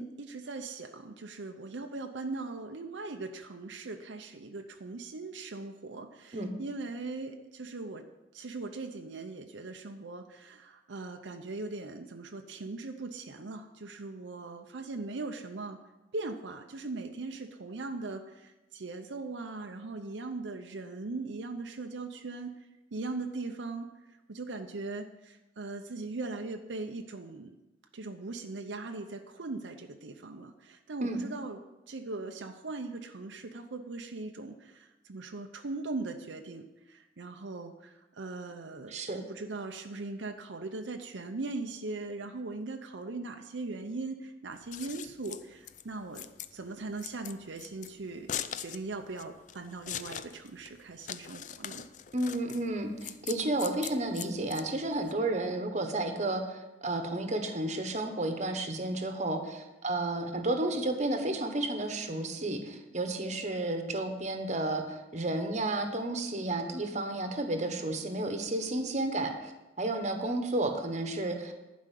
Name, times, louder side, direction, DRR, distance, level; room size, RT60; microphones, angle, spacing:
voice 1, 0.0-8.0 8.3-15.8 16.1-22.6 22.9-23.9 24.3-27.5 27.9-31.6 31.9-48.3 48.6-51.8, right 3 dB, 80° right, 5 dB, 0.7 m, -40 dB
Scissors, 44.5-55.1, left 10 dB, 40° left, 0.4 m, -42 dB
voice 2, 52.1-69.5 69.8-71.5, right 2 dB, 40° right, 5 dB, 1.2 m, -32 dB
11.5 x 5.2 x 7.5 m, 1.0 s
head